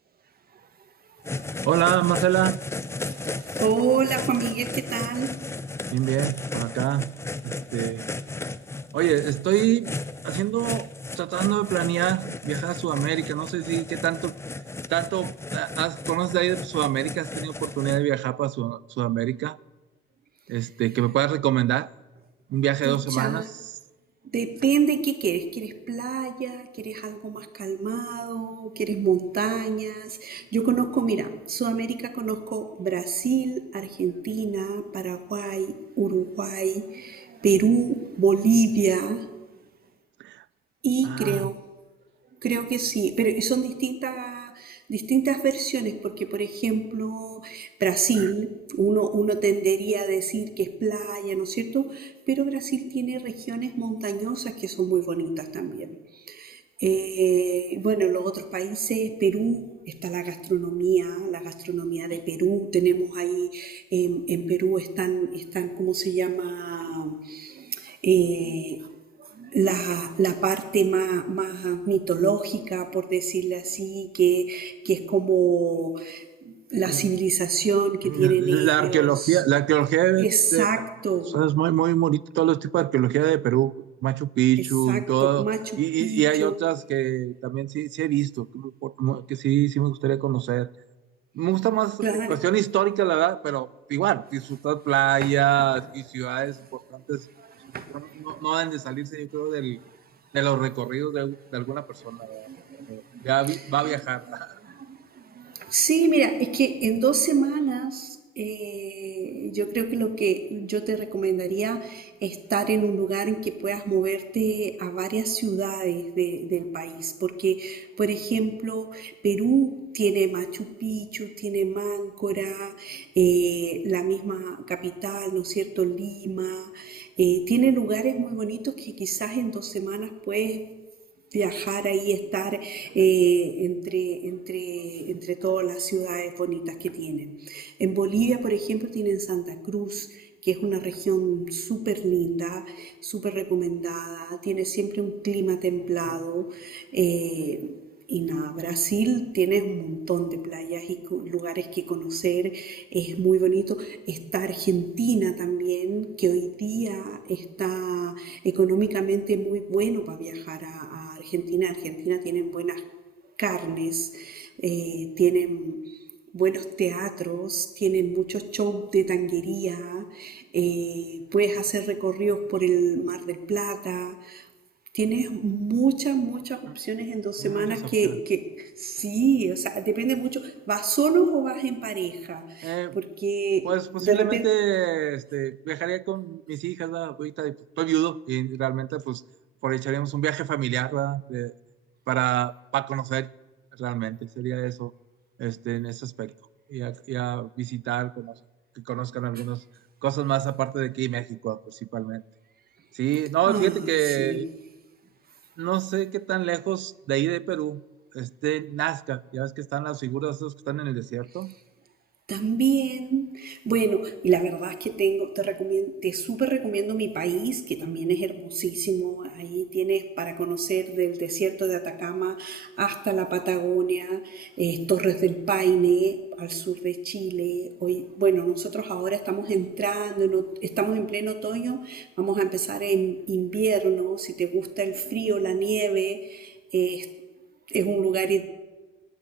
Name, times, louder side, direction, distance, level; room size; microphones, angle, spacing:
Box of Cheez-its, 1.2-18.0, left 2 dB, 15° left, 0.6 m, -34 dB
voice 1, 1.6-2.7 5.9-7.1 7.4-8.1 8.9-10.0 10.2-14.3 14.9-19.6 20.5-21.9 22.5-23.4 40.2-40.4 41.0-41.5 76.9-77.1 78.0-80.8 81.3-90.7 91.3-97.3 97.9-99.8 100.3-102.5 102.9-104.6 177.4-178.2 182.6-183.0 183.6-189.2 189.6-191.5 192.1-193.3 193.8-194.9 195.4-196.3 196.7-198.3 198.8-199.6 200.0-202.2 202.9-204.5 205.6-207.8 208.1-211.5, right 14 dB, 70° right, 0.4 m, -25 dB
voice 2, 3.0-5.3 22.8-23.5 24.3-39.2 40.8-41.6 42.4-55.9 56.3-59.6 60.0-68.8 69.2-79.4 80.2-81.3 84.9-85.6 86.0-86.5 92.0-92.3 97.6-97.9 98.3-98.4 102.0-102.9 103.1-103.3 103.8-104.0 104.6-130.6 131.3-147.7 148.1-162.8 163.4-165.8 166.3-174.5 174.9-183.7 184.0-184.5 199.3-199.4 203.5-204.4 212.3-237.1 237.7-238.4, right 6 dB, 50° right, 1.4 m, -26 dB
10.5 x 8.8 x 9.7 m
cardioid pair, 90°, 20 cm